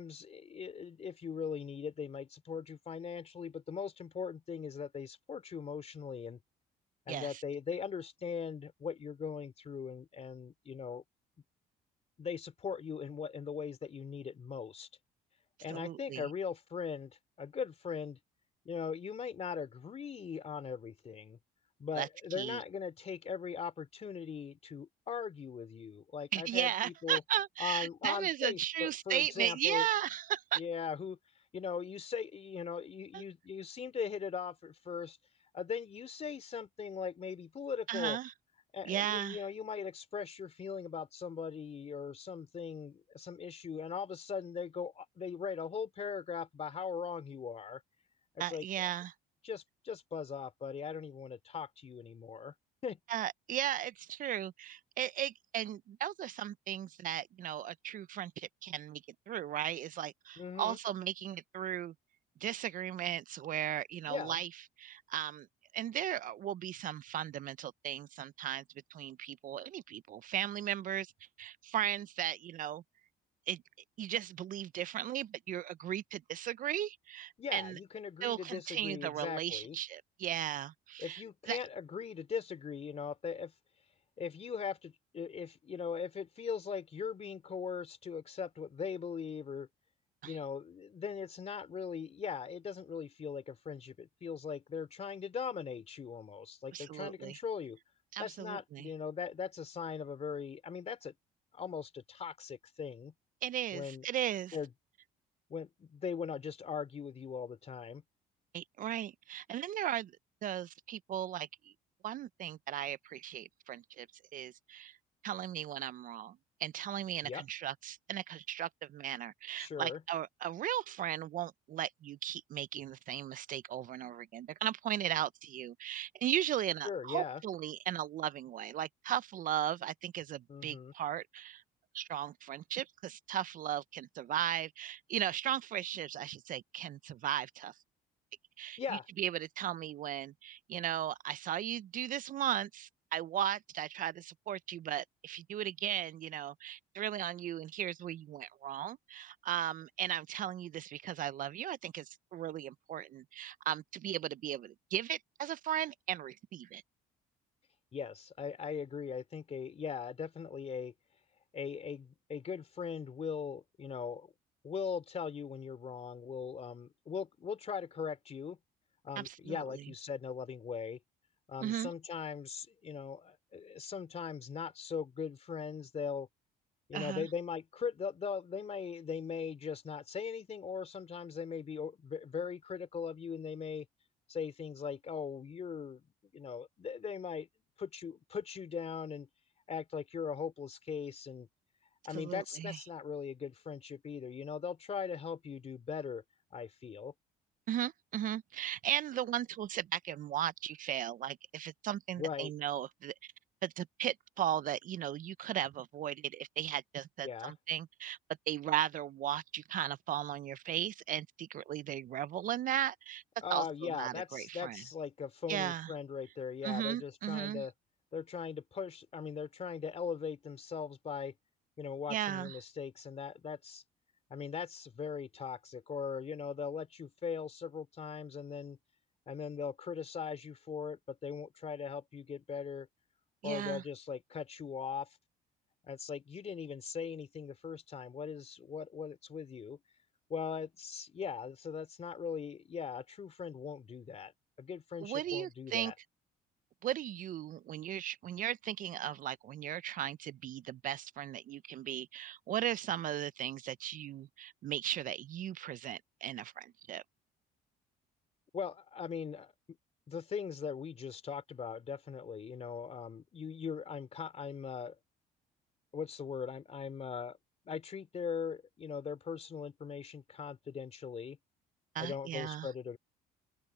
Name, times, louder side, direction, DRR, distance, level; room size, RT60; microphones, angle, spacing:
voice 1, 0.0-6.4 7.1-11.0 12.2-14.9 15.6-18.2 18.6-21.4 21.8-27.2 27.6-29.9 30.6-31.2 31.5-35.2 35.5-38.2 38.7-47.8 48.3-48.9 49.4-52.5 52.8-53.0 60.4-60.8 64.1-64.4 77.4-79.8 81.0-83.5 84.2-89.7 90.2-97.8 98.2-101.1 101.5-103.1 103.7-104.0 104.5-104.7 105.5-108.0 117.2-117.4 119.6-120.0 126.8-127.4 130.5-130.9 138.8-139.1 157.9-160.9 161.5-164.3 164.6-168.6 169.0-171.0 171.5-176.3 176.9-183.8 184.3-186.1 186.3-187.5 187.8-189.3 189.7-191.5 192.0-196.2 196.5-197.1 202.2-202.5 207.2-207.5 213.4-217.7 218.1-221.3 221.8-223.8 224.3-228.8 229.3-232.9 233.4-235.1 235.8-239.8 240.3-244.3 244.6-245.9 258.5-259.5 260.1-264.9 265.9-267.4 267.6-271.4 272.0-273.0, left 6 dB, 40° left, 3.2 m, -40 dB
voice 2, 7.1-7.4 15.7-16.3 22.0-22.1 22.4-22.6 26.3-30.6 33.1-33.2 37.9-38.3 38.9-39.4 48.4-49.1 53.1-61.9 62.4-64.5 64.8-65.5 65.7-68.6 68.9-71.1 71.4-72.8 73.5-73.6 74.0-77.8 78.2-81.6 90.2-90.4 96.7-97.4 98.1-98.9 103.4-104.6 108.5-110.1 110.4-111.5 112.0-114.1 114.3-115.0 115.2-131.6 131.9-137.7 138.6-156.8 169.2-169.8 171.6-171.9 176.9-177.3 192.1-192.8 197.7-203.1 203.6-208.2 208.5-213.2 213.5-214.8 215.5-215.9 216.6-217.7 222.1-222.6 233.4-233.8 245.0-245.9 246.8-257.0 271.9-272.7, right 11 dB, 50° right, 0.5 m, -36 dB
open air
cardioid pair, 110°, 17 cm